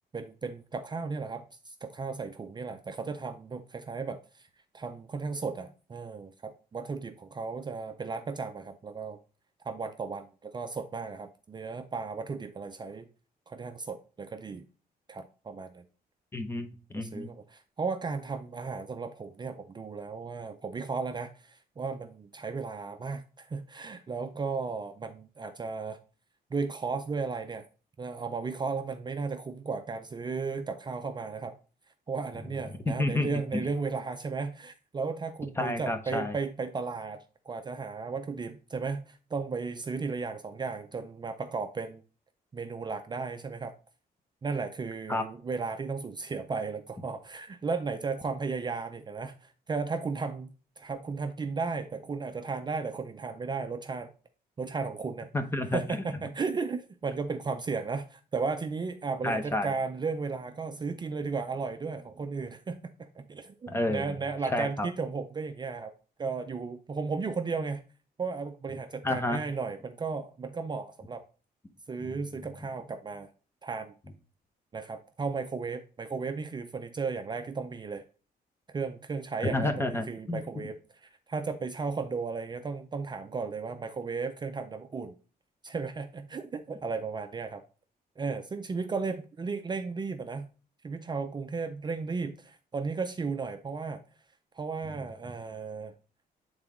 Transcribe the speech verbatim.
เป็นเป็นกับข้าวเนี่ยแหละครับกับข้าวใส่ถุงเนี่ยแหละแต่เขาจะทำแบบคล้ายๆแบบทำค่อนข้างสดอ่ะเออครับวัตถุดิบของเขาจะเป็นร้านประจำอะครับแล้วก็ทำวันต่อวันแล้วก็สดมากอะครับเนื้อปลาวัตถุดิบอะไรใช้ค่อนข้างสดแล้วก็ดีครับประมาณนั้นอืมฮึอืมฮึซื้อเข้ามาเพราะว่าการทำอาหารสำหรับผมเนี่ยผมดูแล้วว่าผมวิเคราะห์แล้วนะว่ามันใช้เวลามากแล้วก็มันอาจจะด้วยคอสด้วยอะไรเนี่ย เอามาวิเคราะห์แล้วมันไม่น่าจะคุ้มกว่าการซื้อกับข้าวเข้ามานะครับเพราะว่าอันนั้นเนี่ยนะในเรื่องในเรื่องเวลาใช่ไหมแล้วถ้าคุณไปใช่จัดไปครับใช่ไปไปตลาดกว่าจะหาวัตถุดิบใช่ไหมต้องไปซื้อทีละอย่างสองอย่างจนมาประกอบเป็นเมนูหลักได้ใช่ไหมครับนั่นแหละคือครับเวลาที่ต้องสูญเสียไปแล้วก็แล้วไหนจะความพยายามอีกอะนะถ้าถ้าคุณทำถ้าคุณทำกินได้แต่คุณอาจจะทานได้แต่คนอื่นทานไม่ได้รสชาติรสชาติของคุณเนี่ย มันก็เป็นความเสี่ยงนะแต่ว่าทีนี้อ่าบริใช่หารจัดใช่การเรื่องเวลาก็ซื้อกินเลยดีกว่าอร่อยด้วยของคนอื่น เออ นะนะหลักใช่ครับการคิดของผมก็อย่างเงี้ยครับก็อยู่ผมผมอยู่คนเดียวไงเพราะว่าบริหารจัดการอ่าฮะง่ายหน่อยมันก็มันก็เหมาะสำหรับซื้อซื้อกับข้าวกลับมาทานนะครับเข้าไมโครเวฟไมโครเวฟนี่คือเฟอร์นิเจอร์อย่างแรกที่ต้องมีเลยเครื่องเครื่องใช้อย่างแรกต้องมีคือไมโครเวฟถ้าจะไปเช่าคอนโดอะไรเงี้ยต้องต้องถามก่อนเลยว่าไมโครเวฟเครื่องทำน้ำอุ่น ใช่ไหมอะไรประมาณเนี้ยครับเออซึ่งชีวิตก็เร่งรีบเร่งรีบอะนะชีวิตชาวกรุงเทพเร่งรีบตอนนี้ก็ชิลหน่อยเพราะว่าเพราะว่าเอ่อ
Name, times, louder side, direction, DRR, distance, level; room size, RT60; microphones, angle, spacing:
voice 1, 0.1-4.5 4.7-9.2 9.6-13.1 13.5-14.7 15.1-15.8 16.9-26.0 26.5-27.7 28.0-31.5 32.1-42.0 42.5-43.7 44.4-54.1 54.6-55.3 55.7-65.9 66.2-67.8 68.2-71.2 71.9-73.3 73.6-73.9 74.7-78.0 78.7-80.8 81.3-85.1 85.6-87.6 88.2-90.5 90.8-94.0 94.5-95.9, right 4 dB, 25° right, 7 dB, 0.5 m, -35 dB
voice 2, 16.3-17.3 32.7-33.7 35.6-36.4 45.1-45.2 55.3-56.0 59.2-59.7 63.7-64.2 64.5-64.9 69.0-69.4 72.0-72.2 79.5-80.7, left 2 dB, 15° left, 8 dB, 0.8 m, -31 dB
7.9 x 4.0 x 3.6 m, 0.36 s
cardioid pair, 135°, 17 cm